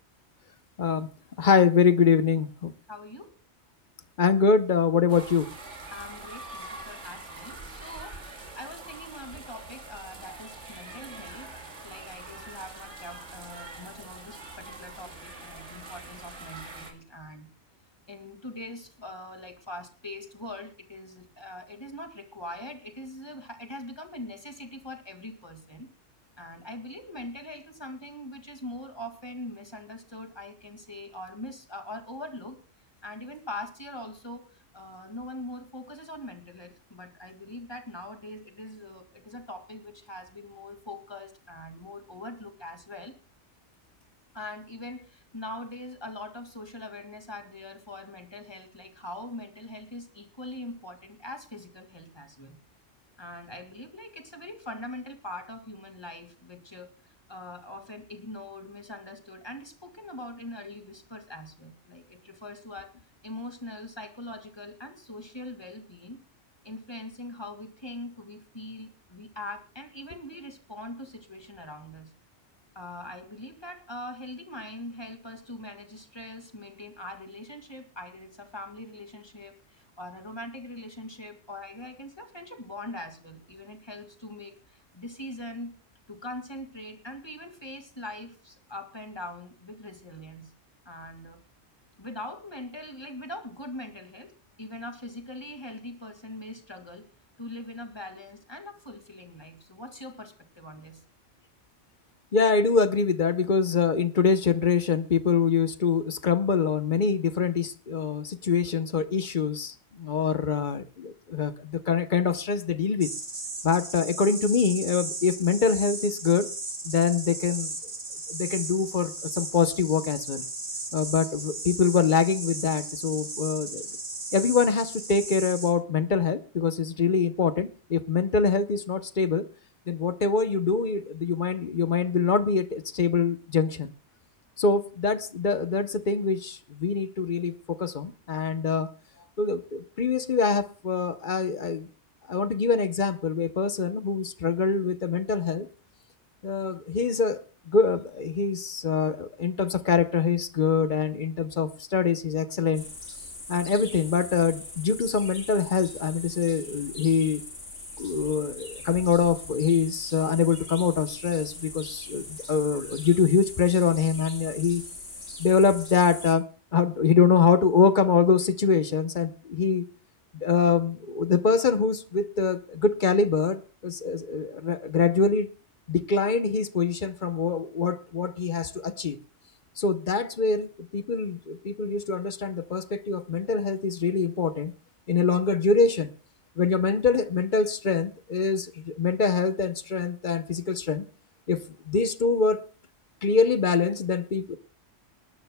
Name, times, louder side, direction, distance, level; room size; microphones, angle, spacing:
voice 1, 0.8-1.1 1.4-2.7 4.2-5.5 102.3-113.1 113.6-116.5 116.8-117.7 118.3-120.4 120.9-123.9 124.3-129.4 129.9-133.9 134.6-138.9 139.4-141.9 142.3-145.7 146.4-147.4 147.7-152.8 153.5-157.4 158.0-164.8 165.4-166.4 166.7-169.8 170.4-175.5 175.9-179.2 179.8-184.7 185.1-186.1 186.6-191.0 191.5-191.6 191.9-192.6 193.2-194.6, left 5 dB, 45° left, 0.9 m, -24 dB
voice 2, 2.9-3.3 5.9-11.5 11.8-17.5 18.1-25.9 26.4-32.6 33.0-43.1 44.3-52.6 53.2-56.9 57.3-62.9 63.2-66.2 66.6-72.1 72.8-85.7 86.1-90.5 90.9-91.4 92.0-94.3 94.6-97.1 97.4-101.0, left 1 dB, 20° left, 2.1 m, -42 dB
sound 1, 5.1-16.9, right 2 dB, 80° right, 2.5 m, -43 dB
sound 2, 113.0-125.7, right 2 dB, 60° right, 3.0 m, -36 dB
sound 3, 152.7-166.3, left 2 dB, 85° left, 4.0 m, -41 dB
27.5 x 11.5 x 2.2 m
omnidirectional pair, 1.2 m